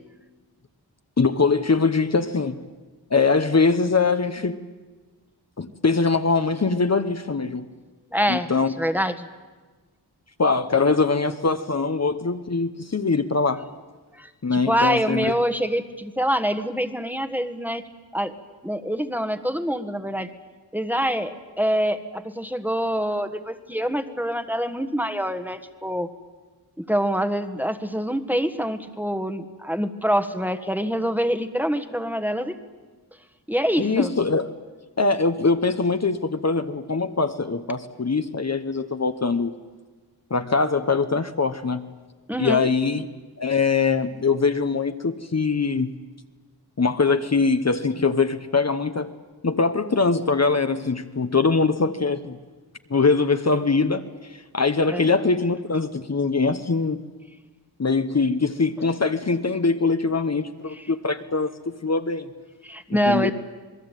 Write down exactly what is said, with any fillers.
do coletivo de que, assim, é, às vezes é, a gente pensa de uma forma muito individualista mesmo. É, então, é verdade. Tipo, ah, eu quero resolver a minha situação, o outro que, que se vire pra lá. Né? Tipo, então, ah, assim, o meu, eu cheguei, tipo, sei lá, né, eles não pensam nem às vezes, né, tipo, a, né, eles não, né, todo mundo, na verdade. Eles, ah, é, é, a pessoa chegou depois que eu, mas o problema dela é muito maior, né, tipo... Então, às vezes, as pessoas não pensam, tipo, no próximo, né? Querem resolver literalmente o problema delas e, e é isso. Isso, é, eu, eu penso muito nisso, porque, por exemplo, como eu passo, eu passo por isso, aí às vezes eu tô voltando pra casa, eu pego o transporte, né? Uhum. E aí, é, eu vejo muito que... Uma coisa que, que, assim, que eu vejo que pega muito no próprio trânsito, a galera, assim, tipo, todo mundo só quer tipo, resolver sua vida. Aí gera aquele atrito no trânsito, que ninguém, assim, meio que, que se consegue se entender coletivamente para que o trânsito flua bem. Não,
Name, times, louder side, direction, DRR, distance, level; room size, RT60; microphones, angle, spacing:
voice 1, 1.2-2.6 3.1-4.6 5.6-7.6 8.3-8.7 10.4-13.6 14.4-15.3 33.8-34.5 35.0-39.5 40.3-41.9 42.4-43.1 43.4-45.9 46.8-49.1 49.4-52.4 52.9-57.0 57.8-62.3 62.9-63.3, left 4 dB, 40° left, 8 dB, 1.0 m, -22 dB
voice 2, 8.1-8.5 8.8-9.3 14.1-17.8 18.1-18.4 18.6-20.3 20.7-26.1 26.8-32.6 33.5-34.1 42.3-42.6 54.9-55.0 60.7-60.8 62.6-63.3, equal, 5° right, 9 dB, 1.5 m, -25 dB
27.5 x 20.5 x 9.1 m, 1.3 s
wide cardioid pair, 95°, 40 cm